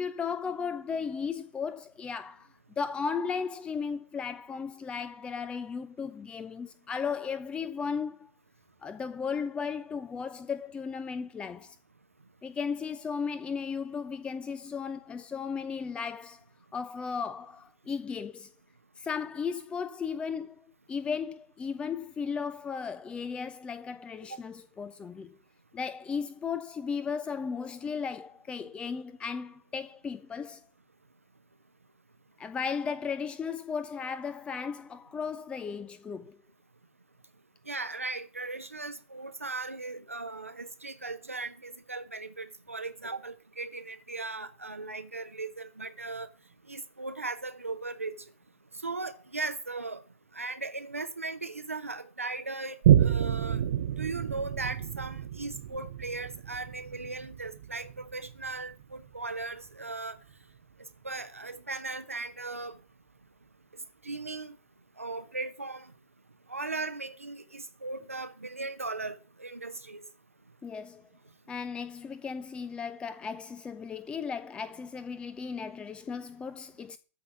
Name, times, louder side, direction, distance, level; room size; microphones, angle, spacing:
voice 1, 0.0-8.3 8.8-11.8 12.4-16.4 16.7-18.5 19.0-20.6 20.9-25.4 25.7-30.6 32.4-36.4 70.6-71.0 71.5-77.0, left 6 dB, 15° left, 0.6 m, -35 dB
voice 2, 37.7-46.3 46.7-48.2 48.8-50.0 50.3-53.6 54.0-60.2 61.0-62.8 64.0-64.6 65.0-65.9 66.5-70.0, right 3 dB, 85° right, 0.9 m, -37 dB
Boom, 52.8-59.8 60.3-60.4, right 10 dB, 55° right, 0.9 m, -29 dB
14.0 x 5.6 x 8.4 m
figure-of-eight pair, 105°, 7 cm